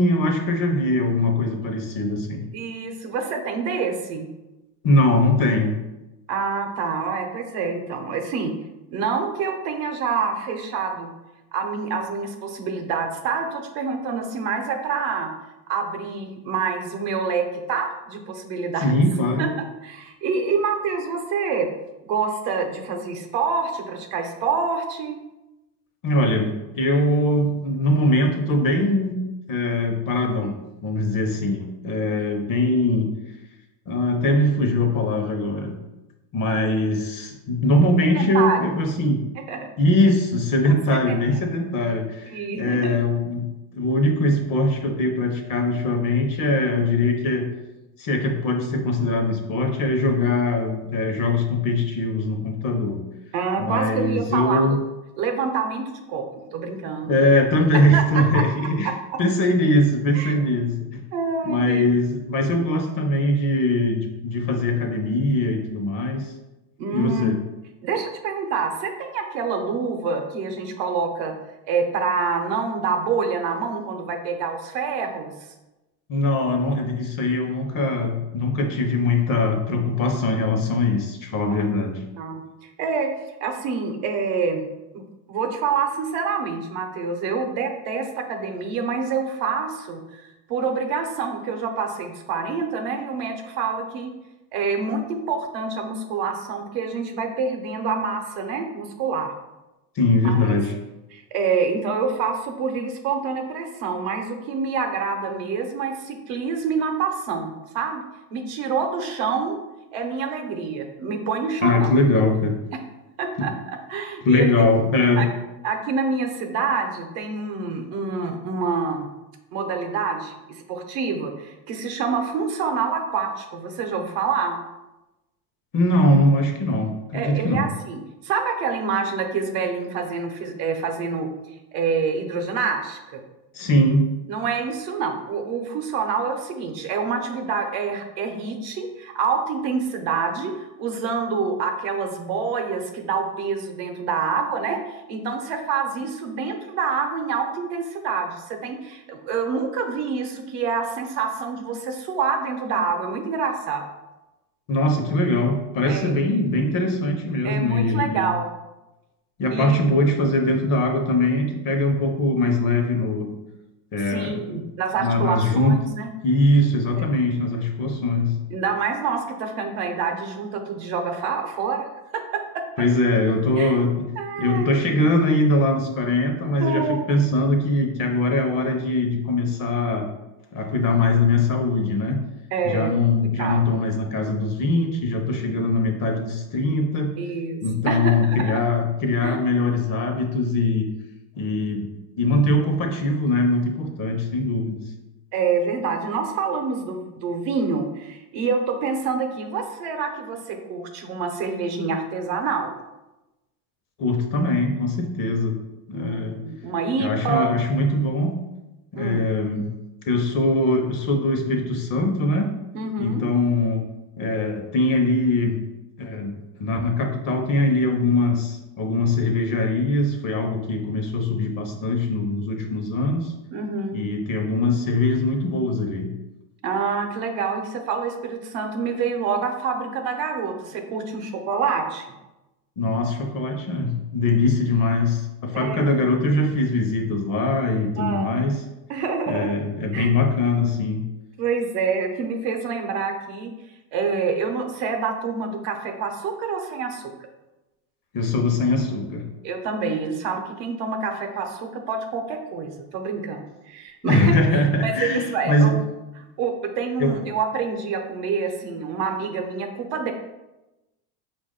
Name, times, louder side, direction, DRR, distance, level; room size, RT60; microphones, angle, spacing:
voice 1, 0.0-2.4 4.8-5.8 18.8-19.5 26.0-33.1 33.9-35.8 36.3-39.2 39.8-47.5 48.0-53.1 53.6-54.8 57.1-58.9 59.2-61.0 61.4-66.3 66.9-67.3 76.1-82.0 100.0-100.7 111.6-112.6 113.4-113.5 114.2-115.3 125.7-127.7 133.5-134.1 154.7-158.3 159.4-163.4 163.9-164.4 165.0-165.8 166.2-168.4 172.8-174.1 174.4-180.1 180.5-182.2 182.6-187.1 187.6-190.9 191.4-194.8 204.0-205.6 205.9-206.4 207.0-208.5 208.9-209.7 210.1-212.6 213.0-213.8 214.2-215.6 216.0-223.3 223.9-226.1 232.8-238.6 239.3-241.1 248.1-249.3 254.0-255.7 257.0-257.2, left 2 dB, 40° left, 4 dB, 0.8 m, -22 dB
voice 2, 2.5-4.2 6.3-8.6 8.9-11.1 11.5-15.3 15.7-18.9 19.4-19.5 19.8-21.7 22.0-25.2 38.1-38.6 39.5-39.7 40.6-41.2 42.3-42.9 53.3-54.7 55.2-56.2 56.5-57.3 57.9-58.9 60.1-60.3 61.1-61.9 66.8-67.3 67.8-71.3 71.7-75.3 81.5-81.6 82.2-82.4 82.8-83.1 83.4-84.7 84.9-85.0 85.3-94.1 94.5-99.3 100.2-100.6 101.1-108.0 108.3-109.6 109.9-111.9 113.2-113.5 113.9-114.8 115.2-115.3 115.6-119.1 119.5-124.6 127.1-131.3 131.7-133.2 134.3-153.8 155.8-156.1 157.4-158.5 159.5-159.8 164.0-166.1 167.0-167.1 168.5-171.9 172.1-172.6 173.6-173.8 174.2-175.0 176.6-177.2 182.5-182.9 183.4-183.6 187.2-188.6 189.2-189.4 195.3-202.7 205.9-207.5 208.9-209.2 212.7-213.2 223.5-224.0 226.6-232.1 235.5-235.8 238.0-238.3 238.9-239.5 239.9-240.1 241.4-243.5 243.9-247.1 249.4-254.4 254.8-255.8 256.2-260.1, right 5 dB, 65° right, 4 dB, 0.8 m, -27 dB
4.7 x 2.6 x 3.7 m, 1.0 s
supercardioid pair, 105°, 49 cm